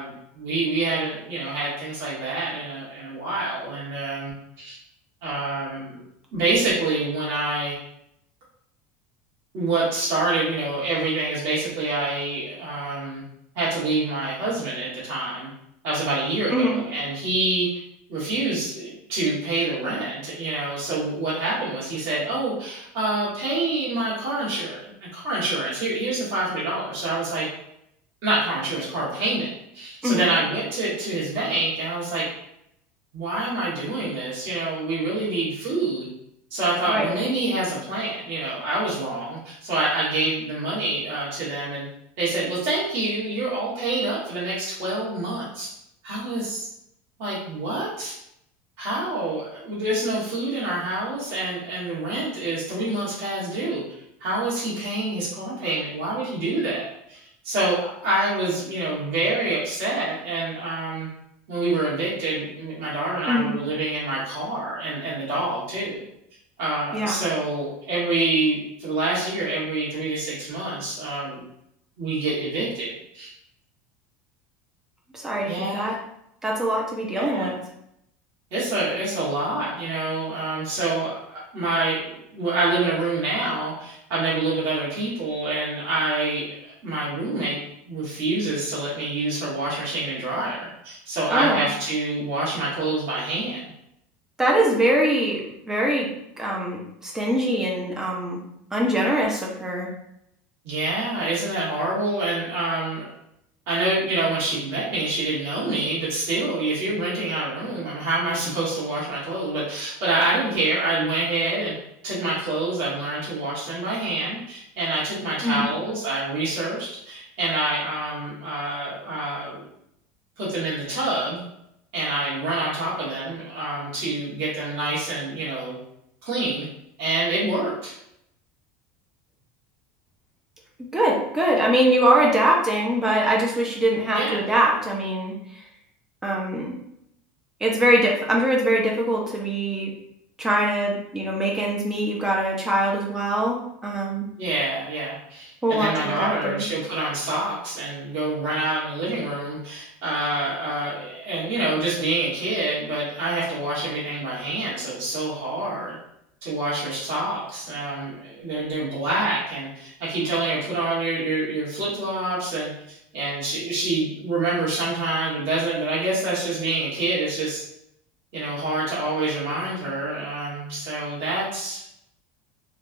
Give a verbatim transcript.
we we hadn't, you know, had things like that in a in a while, and um, um, basically when I what started, you know, everything is basically I um, had to leave my husband at the time. That was about a year Mhm. ago, and he refused to pay the rent. You know, so what happened was he said, "Oh, uh, pay my car insurance. Car insurance. Here, here's the five hundred dollars." So I was like, not car insurance, car payment. So then Mhm. I went to to his bank and I was like, why am I doing this? You know, we really need food. So I thought, well, Right. maybe he has a plan. You know, I was wrong. So I, I gave the money uh, to them and they said, well, thank you. You're all paid up for the next twelve months. I was like, what? How? There's no food in our house and, and the rent is three months past due. How is he paying his car payment? Why would he do that? So I was, you know, very upset. And um, when we were evicted, m- my daughter and I were Mhm. living in my car and, and the dog too. Uh, Yeah. so every, for the last year, every three to six months, um, we get evicted. I'm sorry to hear Yeah. that. That's a lot to be dealing Yeah. with. It's a it's a lot, you know. Um, so uh, my well, I live in a room now. I've never lived with other people, and I my roommate refuses to let me use her washing machine and dryer. So I have Oh, to wash my clothes by hand. that is very, very, um, stingy and, um, ungenerous of her. Yeah, isn't that horrible? And um, I know, you know, when she met me, she didn't know me, but still, if you're renting out a room, um, how am I supposed to wash my clothes? But but I, I didn't care. I went ahead and took my clothes. I learned to wash them by hand, and I took my Mhm. towels. I researched, and I um uh, uh put them in the tub, and I run on top of them um to get them nice and, you know, clean, and it worked. Good, good. I mean, you are adapting, but I just wish you didn't have to Yeah. adapt. I mean, um, it's very diff I'm sure it's very difficult to be trying to, you know, make ends meet. You've got a child as well. Um, Yeah, yeah. whole And then lot my to look daughter, after. she'll put on socks and go run out in the living room, uh, uh, and you know, just being a kid. But I have to wash everything by hand, so it's so hard to wash her socks. Um, they're they're black, and I keep telling her put on your your, your flip flops, and and she she remembers sometimes and doesn't. But I guess that's just being a kid. It's just, you know, hard to always remind her. Um, so that's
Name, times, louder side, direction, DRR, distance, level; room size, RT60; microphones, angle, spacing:
voice 1, 0.0-4.8 5.2-6.0 6.3-7.8 9.5-13.2 13.5-15.5 15.8-17.7 18.1-27.5 28.2-32.3 33.1-36.1 36.5-41.9 42.2-45.7 46.0-46.7 47.2-48.1 48.8-53.8 54.2-61.1 61.5-66.0 66.6-71.4 72.0-73.3 75.5-75.9 77.1-77.6 78.5-87.6 87.9-93.7 100.6-103.1 103.7-111.7 112.0-119.6 120.4-121.4 121.9-125.8 126.2-126.7 127.0-127.9 134.1-134.4 144.4-156.0 156.4-167.6 168.3-171.8, right 2 dB, 45° right, -9 dB, 1.2 m, -26 dB
voice 2, 75.1-76.0 76.4-77.5 91.3-91.7 94.4-98.4 98.7-99.9 115.4-115.7 130.9-135.6 136.2-136.7 137.6-139.9 140.4-144.3 145.6-146.7, right 1 dB, 10° right, -2 dB, 0.5 m, -23 dB
3.2 x 2.2 x 2.5 m, 0.76 s
cardioid pair, 170°, 6 cm